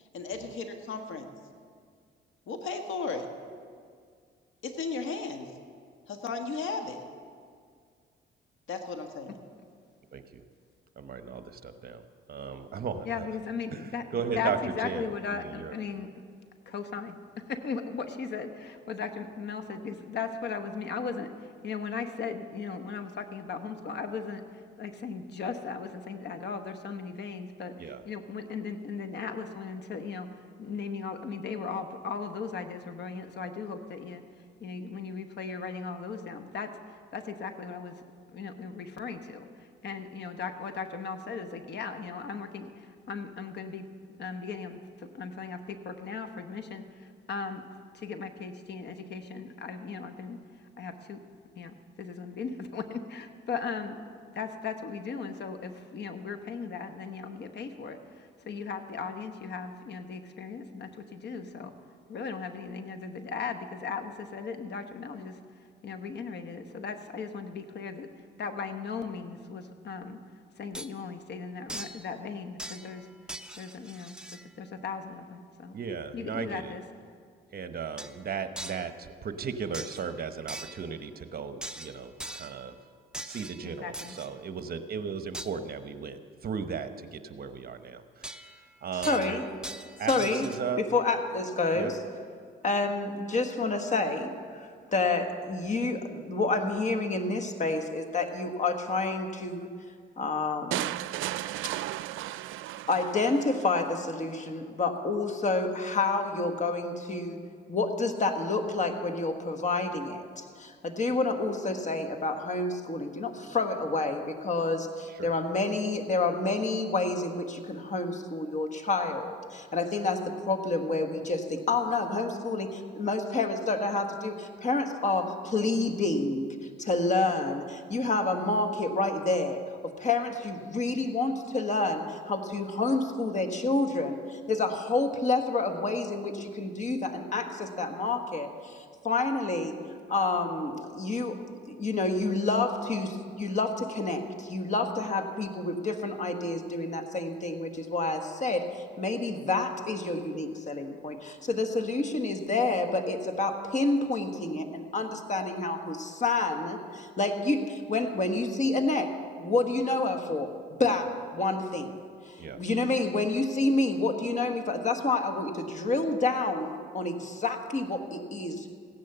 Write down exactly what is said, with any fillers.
an educator conference. We'll pay for it. It's in your hands. Hassan, you have it. That's what I'm saying. Thank you. I'm writing all this stuff down. Um, I'm all Yeah, because I mean, that, ahead, that's Doctor exactly Jen. what I, I mean, co-sign what she said, what Doctor Mel said, because that's what I was, I wasn't, you know, when I said, you know, when I was talking about homeschool, I wasn't like saying just that, I wasn't saying that at all. There's so many veins, but, yeah. you know, when, and then and then Atlas went into, you know, naming all, I mean, they were all, all of those ideas were brilliant, so I do hope that you, you know, when you replay, you're writing all those down. That's, that's exactly what I was, you know, referring to. And, you know, doc, what Doctor Mel said is like, yeah, you know, I'm working, I'm, I'm going to be um, beginning, of, I'm filling out paperwork now for admission um, to get my PhD in education. I've, you know, I've been, I have two, you know, this is going to be another one, but um, that's, that's what we do. And so if, you know, we're paying that, then, you know, you get paid for it. So you have the audience, you have, you know, the experience, and that's what you do. So really don't have anything other than to add because Atlas has said it and Doctor Mel just, you know, reiterated it. So that's, I just wanted to be clear that that by no means was um, saying that you only stayed in that that vein, because there's, there's, a, you know, there's a, there's a thousand of them. So yeah, you, no, you got this. And uh, that that particular served as an opportunity to go, you know, kind of see the general. Exactly. So it was a, it was important that we went through that to get to where we are now. Um, sorry, sorry. Is, uh, before Atlas goes, yeah. um, just want to say that you, what I'm hearing in this space is that you are trying to um, identify the solution, but also how you're going to, what does that look like when you're providing it? I do want to also say about homeschooling, do not throw it away, because there are many, there are many ways in which you can homeschool your child. And I think that's the problem, where we just think, oh no, homeschooling, most parents don't know how to do. Parents are pleading to learn. You have a market right there of parents who really want to learn how to homeschool their children. There's a whole plethora of ways in which you can do that and access that market. Finally, um, you you know you love to you love to connect. You love to have people with different ideas doing that same thing, which is why I said maybe that is your unique selling point. So the solution is there, but it's about pinpointing it and understanding how Hassan, like you, when when you see Annette, what do you know her for? Bam, one thing. Yeah. You know what I mean? When you see me, what do you know me for? That's why I want you to drill down on exactly what it is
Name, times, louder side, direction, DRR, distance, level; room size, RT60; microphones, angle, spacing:
voice 1, 0.1-1.3 2.5-3.3 4.6-5.5 6.1-7.0 8.7-9.4, left 4 dB, 75° left, 5 dB, 1.5 m, -35 dB
voice 2, 11.0-12.0 12.3-12.9 13.7-13.9 14.1-14.6 14.8-15.1 15.4-15.7 27.8-28.0 75.7-76.7 77.5-82.7 83.2-88.0 88.8-89.3 90.0-90.8 91.7-91.9 115.2-115.3 162.4-162.6, right 6 dB, 50° right, 10 dB, 0.9 m, -35 dB
voice 3, 13.0-16.1 16.7-24.4 24.8-34.2 34.6-37.9 38.3-39.5 39.8-43.9 44.2-47.6 47.9-50.4 50.8-51.2 51.6-54.0 54.3-61.7 62.1-65.4 65.8-68.1 68.4-70.2 70.6-73.1 73.6-75.8 76.1-76.8 83.6-84.2, left 5 dB, 60° left, 8 dB, 1.1 m, -37 dB
sound 1, 70.7-70.9 71.7-72.1 72.6-73.0 73.3-74.5 78.0-78.2 78.6-78.9 79.7-80.1 80.5-80.9 81.6-82.6 83.1-84.3 85.3-85.5 88.2-88.7 89.0-90.6, right 1 dB, 5° right, 0.6 m, -41 dB
voice 4, 88.9-89.5 90.1-90.5 90.8-92.0 92.6-99.7 100.2-100.9 101.6-101.8 102.9-107.4 107.7-126.5 126.8-129.6 130.0-139.8 140.1-141.4 141.7-148.6 149.0-159.1 159.4-160.5 160.8-161.9 162.2-168.9, left 3 dB, 35° left, 6 dB, 1.5 m, -29 dB
sound 2, 100.7-103.7, right 14 dB, 85° right, 0.4 m, -35 dB
16.0 x 10.5 x 6.9 m, 2.1 s
cardioid pair, 90°, 20 cm